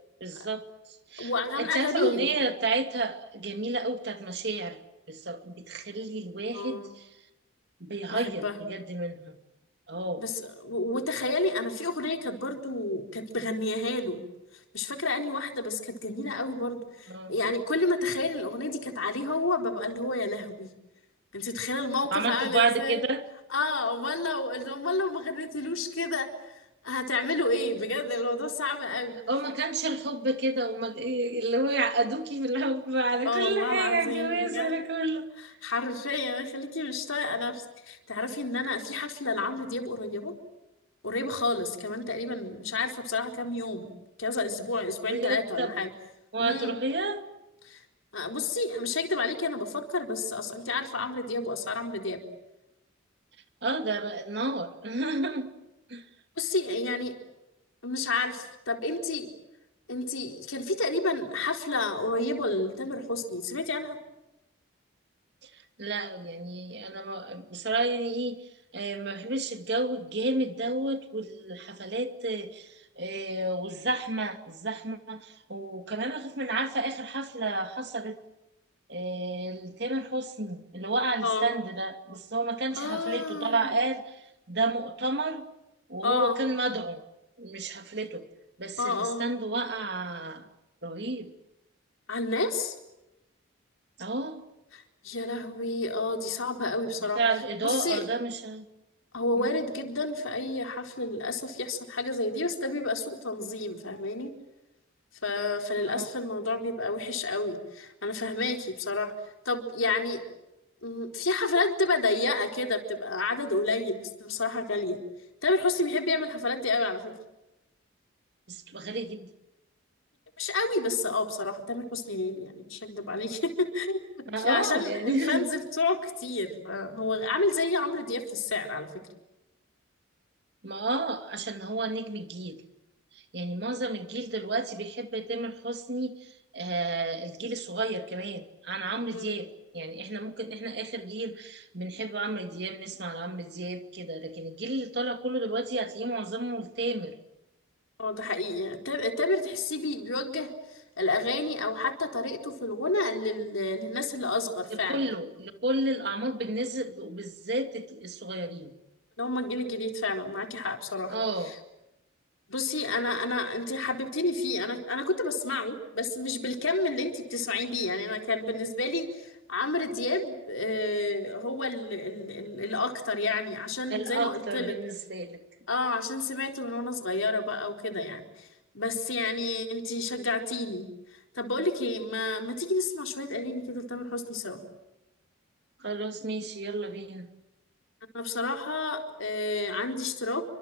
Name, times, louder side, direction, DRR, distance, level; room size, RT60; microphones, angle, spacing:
voice 1, 0.2-4.8 5.1-7.1 7.8-9.4 9.9-10.2 17.1-17.3 22.1-23.2 29.3-35.3 45.1-45.7 46.3-47.2 53.6-55.5 55.9-56.0 65.4-78.2 78.9-85.4 85.9-87.0 87.4-88.2 88.6-90.5 90.8-91.3 94.0-94.4 97.0-98.6 99.4-99.6 106.0-106.1 118.5-119.3 124.3-125.5 130.6-132.6 133.1-147.2 154.7-158.7 161.1-161.5 173.9-175.4 185.8-187.3, right 2 dB, 55° right, 7 dB, 2.5 m, -31 dB
voice 2, 1.2-2.3 6.5-6.9 8.1-8.6 10.2-14.2 14.7-20.7 21.3-23.0 23.5-26.3 26.8-29.1 33.2-34.7 35.6-40.3 41.0-43.9 44.2-45.9 46.4-46.7 47.7-47.8 48.1-52.2 56.4-57.1 57.8-59.3 59.9-64.0 81.2-81.5 82.8-83.7 86.0-86.4 88.8-89.2 92.1-92.8 94.7-97.2 97.6-98.0 99.1-104.3 105.2-109.1 109.4-110.2 110.8-115.0 115.4-117.1 120.4-124.0 124.4-128.9 139.1-139.3 148.0-155.0 159.2-161.2 161.5-161.6 162.5-174.7 175.7-178.5 178.7-180.9 181.3-184.6 188.1-190.4, left 3 dB, 85° left, 4 dB, 4.2 m, -30 dB
28.5 x 25.5 x 7.7 m, 0.94 s
head